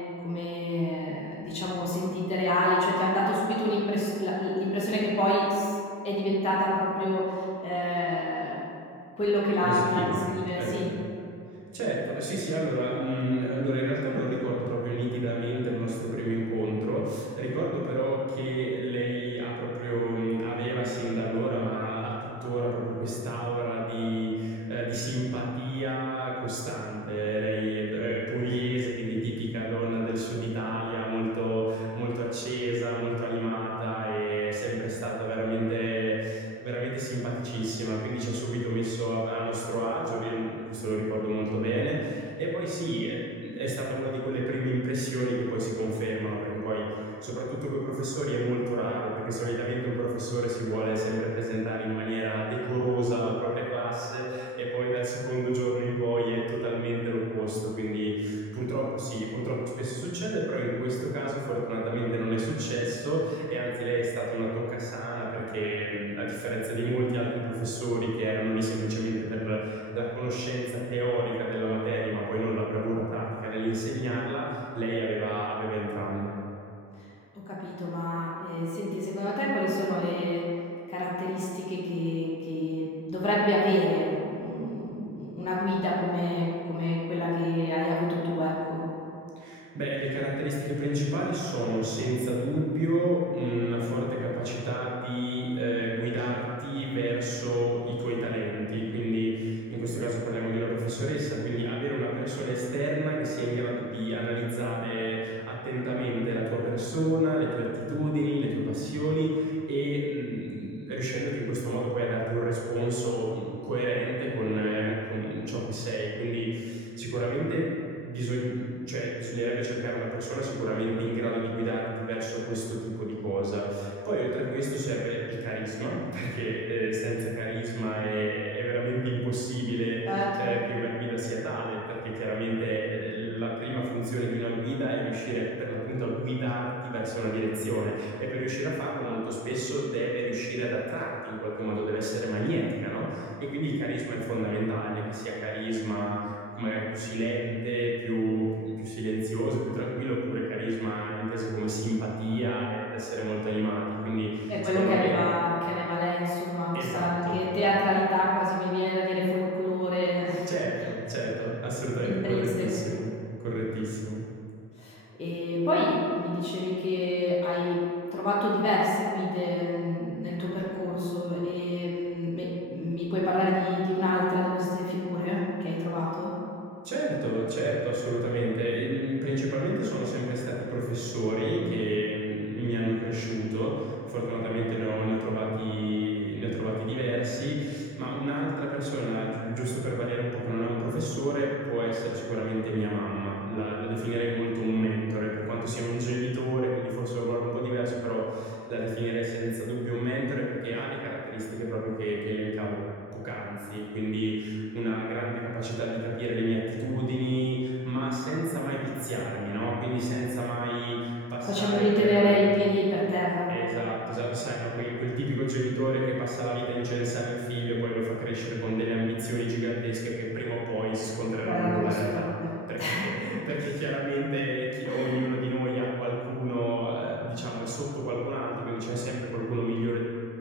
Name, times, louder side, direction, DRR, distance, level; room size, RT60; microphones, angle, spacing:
voice 1, 0.2-5.8 6.0-8.6 9.2-10.9 77.3-80.4 80.9-88.8 130.1-130.3 154.5-160.5 162.0-162.8 164.8-167.8 168.1-176.3 211.4-213.5 221.4-222.5 222.8-223.1 224.9-225.2, left 1 dB, 20° left, -4 dB, 0.5 m, -28 dB
voice 2, 9.6-10.2 10.6-10.7 11.7-76.3 89.4-117.7 118.0-130.0 130.4-155.2 156.7-157.4 160.5-163.1 163.4-164.2 176.8-202.8 203.1-212.4 213.5-222.3 222.7-230.0, right 1 dB, 75° right, -4 dB, 0.8 m, -30 dB
3.5 x 2.6 x 3.2 m, 2.6 s
cardioid pair, 90°, 30 cm